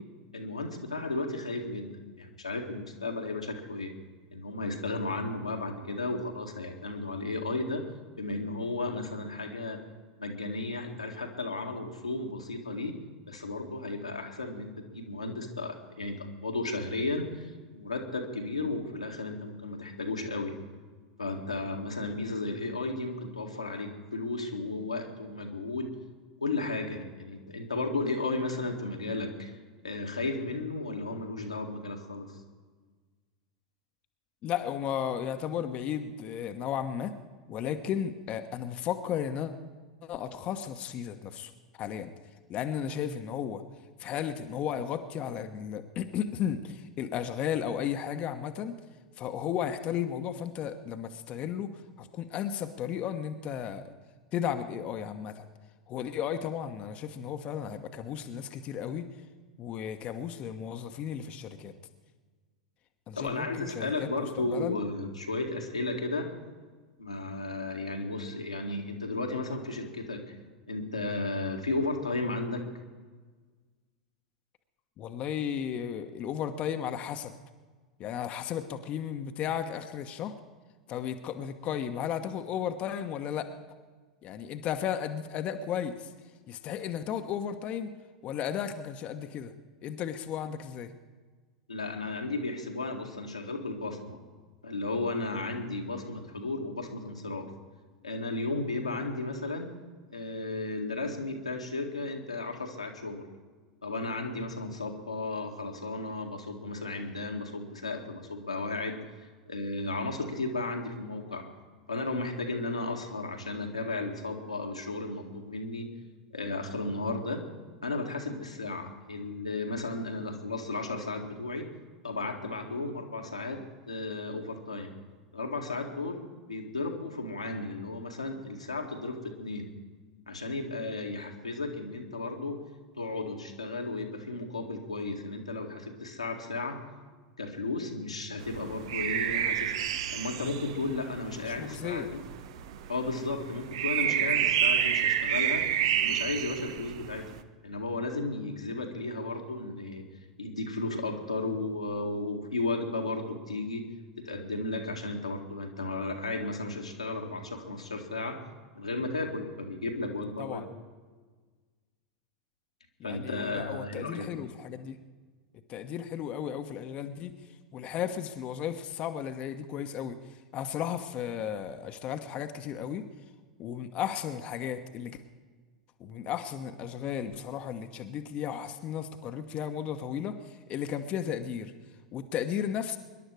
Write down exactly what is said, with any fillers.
المهندس بتاعها دلوقتي خايف جدا، يعني مش عارف المستقبل هيبقى شكله ايه، ان هم هيستغنوا عنه بقى بعد كده وخلاص هيعتمدوا على الاي اي ده، بما ان هو مثلا حاجة مجانية. انت عارف حتى لو عملوا رسوم بسيطة ليه، بس برضه هيبقى احسن من انت تجيب مهندس ت- يعني تقبضه شهريا مرتب كبير وفي الاخر انت ممكن ما تحتاجوش قوي. فانت مثلا ميزه زي الاي اي دي ممكن توفر عليك فلوس ووقت ومجهود، كل حاجه. يعني انت انت برضو الاي اي مثلا في مجالك آه، خايف منه ولا هو ملوش دعوه بمجالك خالص؟ لا، هو يعتبر بعيد آه، نوعا ما، ولكن آه، انا بفكر ان انا اتخصص فيه ذات نفسه حاليا. لان انا شايف ان هو في حاله ان هو هيغطي على ال- الاشغال او اي حاجه عامه، فهو هيحتل الموضوع. فانت لما تستغله هتكون انسب طريقه ان انت تدعم الاي اي عامه. هو الاي اي طبعا انا شايف ان هو فعلا هيبقى كابوس لناس كتير قوي، وكابوس للموظفين اللي في الشركات. انا طب شايف انا عايز ممكن اسالك شركات برضو مستقبلا. آه، شويه اسئله كده. ما يعني بص، يعني انت دلوقتي مثلا في شركتك، انت في اوفر تايم عندك؟ والله الاوفر تايم على حسب، يعني على حسب التقييم بتاعك اخر الشهر، فبتتقيم هل هتاخد اوفر تايم ولا لا. يعني انت فعلا اديت اداء كويس يستحق انك تاخد اوفر تايم، ولا ادائك ما كانش قد كده. انت بيحسبوها عندك ازاي؟ لا انا عندي بيحسبوها. بص انا شغال بالبصمه، اللي هو انا عندي بصمه حضور وبصمه انصراف. انا اليوم بيبقى عندي مثلا آه، الرسمي بتاع الشركه انت عشر ساعات شغل. طب انا عندي مثلا صبه خرسانه، بصب مثلا عمدان، بصب سقف، بصب قواعد، آه، عناصر كتير بقى عندي في الموقع. فانا لو محتاج ان انا اسهر عشان اتابع الصبه او الشغل المطلوب مني آه، اخر النهار ده، انا بتحاسب بالساعه. اللي مثلا انا خلصت العشر ساعات بتوعي، طب قعدت بعدهم اربع ساعات آه، اوفر تايم. الاربع ساعات دول بيتضربوا في معامل، اللي هو مثلا الساعه بتتضرب في اتنين، عشان يبقى يحفزك ان انت برضو تقعد وتشتغل ويبقى في مقابل كويس. ان انت لو حسبت الساعه بساعه كفلوس مش هتبقى برضو ايه حاسس. طب ما انت ممكن تقول لا انا مش مش قاعد الساعه دي. مجزية. اه بالظبط، ممكن تقول انا مش قاعد الساعه دي مش هشتغلها ومش عايز يا باشا الفلوس بتاعتها. انما هو لازم يجذبك ليها برضو، ان يديك فلوس اكتر و- وفي وجبه برضو بتيجي تتقدم لك، عشان انت برضو انت قاعد مثلا مش هتشتغل اربعتاشر خمستاشر ساعه من غير ما تاكل، فبيجيب لك وجبه طبعا. معينه. فانت يعني لا، هو ايه التقدير رايك؟ حلو في الحاجات دي، التقدير حلو قوي قوي في الاشغال دي، والحافز في الوظائف الصعبه اللي زي دي كويس قوي. انا الصراحه في اشتغلت في حاجات كتير قوي، ومن احسن الحاجات اللي ومن احسن الاشغال بصراحه اللي اتشدت ليها وحسيت ان انا استقريت فيها مده طويله، اللي كان فيها تقدير، والتقدير نفسه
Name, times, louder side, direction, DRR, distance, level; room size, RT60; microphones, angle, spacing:
voice 1, 0.3-3.9 4.3-7.8 8.2-9.8 10.2-13.0 13.3-20.5 21.2-25.9 26.4-29.6 29.8-32.4 63.2-66.3 67.0-70.4 70.7-72.6 91.7-94.2 94.6-97.5 98.0-99.7 100.1-103.3 103.8-109.0 109.5-111.5 111.9-115.9 116.3-117.4 117.8-121.7 122.0-124.9 125.3-126.2 126.5-129.7 130.3-132.6 133.0-136.8 137.4-142.2 142.9-145.7 146.0-147.3 147.6-150.1 150.4-153.9 154.2-158.4 158.8-160.6 163.0-164.3, left 2 dB, 85° left, 2 dB, 2.0 m, -34 dB
voice 2, 34.4-37.1 37.5-39.5 40.0-41.5 41.8-42.1 42.5-43.6 44.0-48.8 49.2-53.9 54.3-55.5 55.9-59.1 59.6-61.7 63.1-64.8 75.0-77.3 78.0-80.4 80.9-83.5 84.2-86.1 86.5-87.9 88.2-89.5 89.8-90.9 141.5-142.1 160.4-160.7 163.0-165.0 165.7-167.3 167.7-173.1 173.6-175.2 176.0-181.7 182.1-183.0, left 9 dB, 35° left, 7 dB, 1.1 m, -34 dB
sound 1, 138.4-147.4, right 9 dB, 55° right, 0.9 m, -29 dB
25.0 x 11.5 x 4.8 m, 1.4 s
figure-of-eight pair, 85°, 3 cm